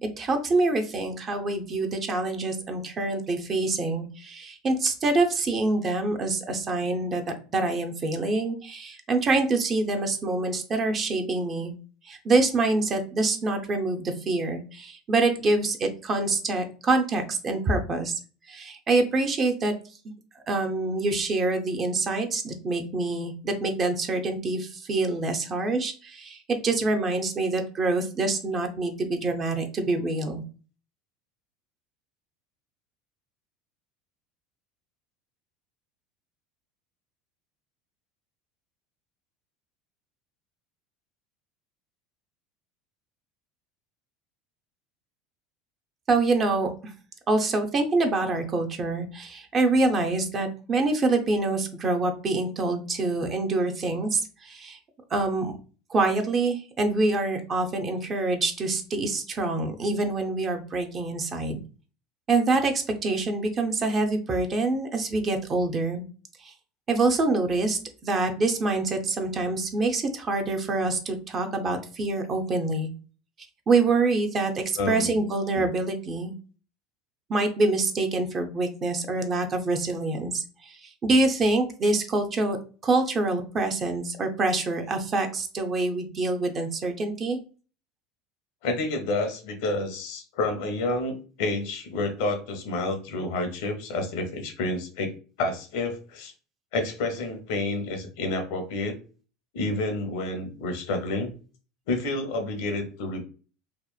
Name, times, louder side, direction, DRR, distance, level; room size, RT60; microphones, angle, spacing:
voice 1, 0.0-7.2 7.5-11.7 12.1-18.1 18.5-19.7 20.5-30.4 46.1-46.7 47.3-54.8 55.1-55.6 55.9-61.6 62.3-66.1 66.9-72.9 73.7-76.3 77.3-80.8 81.0-82.6 82.8-87.4, right 3 dB, 35° right, 5 dB, 0.5 m, -26 dB
voice 2, 74.8-75.2 75.5-75.7 88.6-95.1 95.4-96.3 96.7-98.9 99.5-101.3 101.9-103.2, left 2 dB, 70° left, 5 dB, 0.6 m, -29 dB
2.8 x 2.0 x 2.3 m, 0.37 s
hypercardioid pair, 85°, 0 cm